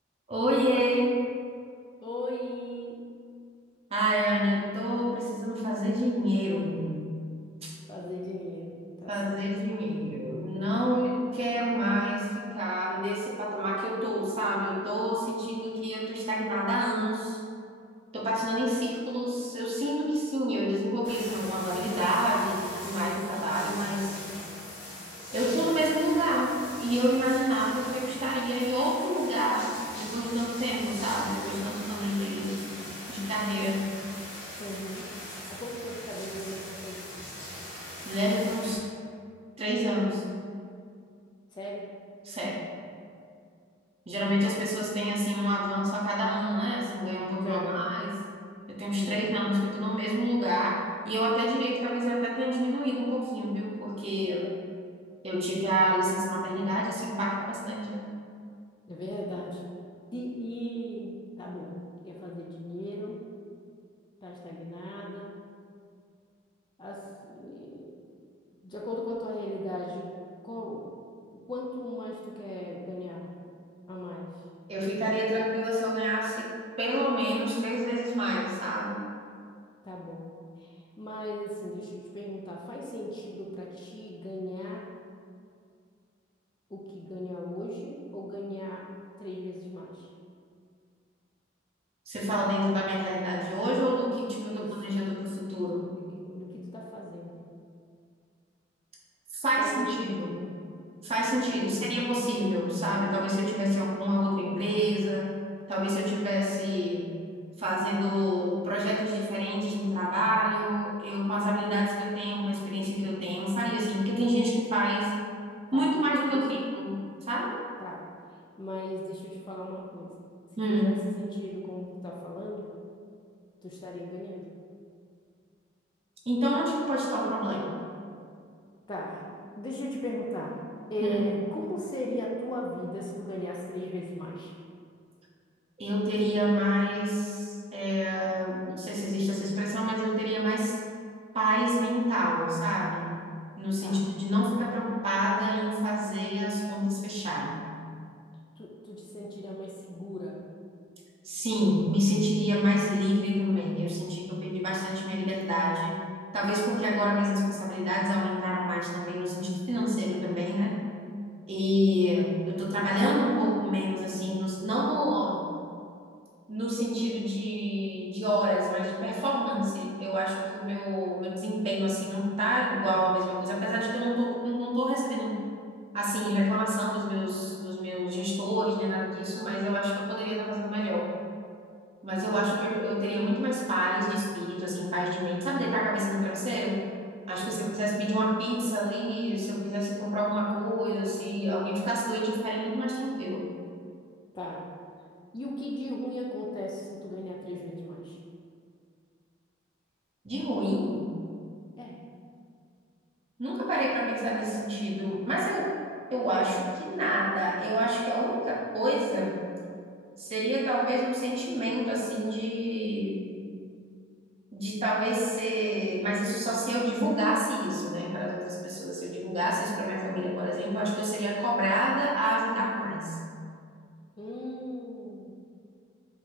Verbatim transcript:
Oiê! Oi, Ai, Ana, eu tô precisando fazer dinheiro. fazer dinheiro, tá Fazer certo. dinheiro. Não quero mais ficar nesse patamar que eu tô, sabe? Eu tô sentindo que eu tô estagnada há anos. Tô patinando em círculos. Eu sinto que sim, eu desenvolvi assim, algumas habilidades e tudo mais no trabalho, mas eu tô no mesmo lugar. E eu imaginava que eu estaria em outro lugar depois de tanto tempo, sabe? Depois de tantos anos de, de carreira. Uhum. Há quanto tempo tá devendo essa coisa? Leva uns três anos. Sério? Sério. Geralmente as pessoas têm assim um avanço a cada ano, né? Assim, ganham um pouquinho a Uhum. mais. Eu tenho uns três anos que eu tô no mesmo lugar. E eu até diria que talvez eu até tenha diminuído um pouquinho, viu? Porque eu tive a licença maternidade, isso impacta bastante, né? É verdade. E, e tá bom, quer fazer dinheiro, tá estagnada. Assim, de acordo com a tua realidade, qual, quanto mais tu quer ganhar a mais? Eu ficaria tranquila se eu ganhasse pelo menos três vezes mais, sabe? Tá bom. Mas assim, deixa eu te perguntar, faz sentido pra ti ganhar o que ganha hoje ou ganhar três vezes mais? Você fala dentro da minha realidade de hoje ou do que, tipo, eu tô Isso, planejando pro futuro? do que, do que tu tá fazendo. Faz Faz sentido. sentido? Faz sentido, seria possível, sabe? Talvez se eu tivesse alguma outra empresa, talvez se eu tivesse fazendo projetos diferentes no trabalho, eu com as habilidades que eu tenho, com a experiência que eu tenho, faria assim, porque tem gente que faz Tá, muito mais do que o triplo, sabe? tá. Mas deixa eu te falar uma coisa. Se Hum. fizesse sentido com o que tu tá falando, tu estaria ganhando. Então onde que pode estar o problema? Tá, deixa eu te perguntar. É, Hum. como seria a tua vida se tu ganhasse três vezes mais? Eu teria mais, é, não sei se existe essa expressão, mas eu teria mais paz mental, sabe? No Tá. sentido de não ficar preocupada em fazer as contas fecharem. Tu, tu te sentiria mais segura? Sim, me sentiria mais livre também. Eu senti que eu perdi bastante minha liberdade. Talvez porque agora minhas responsabilidades aumentaram mais também no sentido financeiro também, né? E eu tô trabalhando um pouco menos, assim, nos- não no, no sentido de, de horas, mas de performance. Eu acho que o meu, meu desempenho, assim, não tá igual a mesma coisa, apesar de que eu não tô, não tô recebendo, assim, reclamação dos meus, dos meus gestores, nem nada disso, mas eu acho que eu poderia estar fazendo melhor. Mas eu acho que eu, eu teria muito mais paz de espírito, assim, paz de mente. Sabe, deitar a cabeça no travesseiro? Acho que se eu quisesse pedir uma pizza ali, se eu quisesse comprar alguma coisa, se alguém ficasse doente, eu ficaria muito mais tranquila. Tá. E o que de ruim acontece se tu ganhar três vezes mais? De ruim, É, nunca parei pra pensar nesse sentido. Mas eu, eu acho que nada. Eu acho que a única coisa seria talvez um sentimento, assim, de de talvez ser, mas isso só se eu divulgasse isso, né, para as outras pessoas. Se eu divulgasse isso para minha família, por exemplo, eu acho que eu seria cobrada a ajudar mais. hum,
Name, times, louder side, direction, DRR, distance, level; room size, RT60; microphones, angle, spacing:
voice 1, 0.3-1.3 3.9-7.0 7.6-7.7 9.1-17.4 18.1-24.2 25.3-32.6 33.1-33.9 38.1-38.8 39.6-40.2 42.2-42.6 44.1-48.1 48.7-54.5 55.2-58.0 74.7-76.5 76.8-79.0 92.1-95.8 99.3-100.4 101.0-105.3 105.7-107.1 107.6-115.1 115.7-117.0 117.3-117.6 120.6-120.9 126.3-127.8 135.8-140.8 141.3-143.1 143.6-147.6 151.2-155.9 156.3-160.7 161.5-165.4 166.5-175.4 175.9-181.1 182.0-186.8 187.3-193.4 200.2-201.1 203.4-205.7 206.1-209.3 210.2-213.3 214.5-223.2, equal, 35° right, -4 dB, 0.7 m, -28 dB
voice 2, 2.0-3.0 7.9-9.4 34.6-37.1 41.5-41.9 47.4-47.9 49.0-49.3 58.9-59.6 60.1-63.2 64.2-65.4 66.8-67.9 68.6-70.1 70.4-70.9 71.3-73.3 73.9-74.4 79.8-84.9 86.7-88.9 89.2-90.1 94.5-94.7 95.5-95.8 96.2-97.4 99.6-100.5 101.6-101.9 115.7-115.9 116.3-116.5 117.8-118.0 118.6-120.1 120.7-122.7 123.6-124.5 128.9-130.6 130.9-134.5 143.8-144.0 148.6-150.4 161.8-162.3 187.4-187.8 194.3-194.6 195.3-198.2 201.8-202.0 224.2-225.4, left 1 dB, 25° left, -2 dB, 0.4 m, -37 dB
sound 1, 21.0-38.8, left 1 dB, 70° left, 1.3 m, -41 dB
4.6 x 2.7 x 4.0 m, 2.2 s
head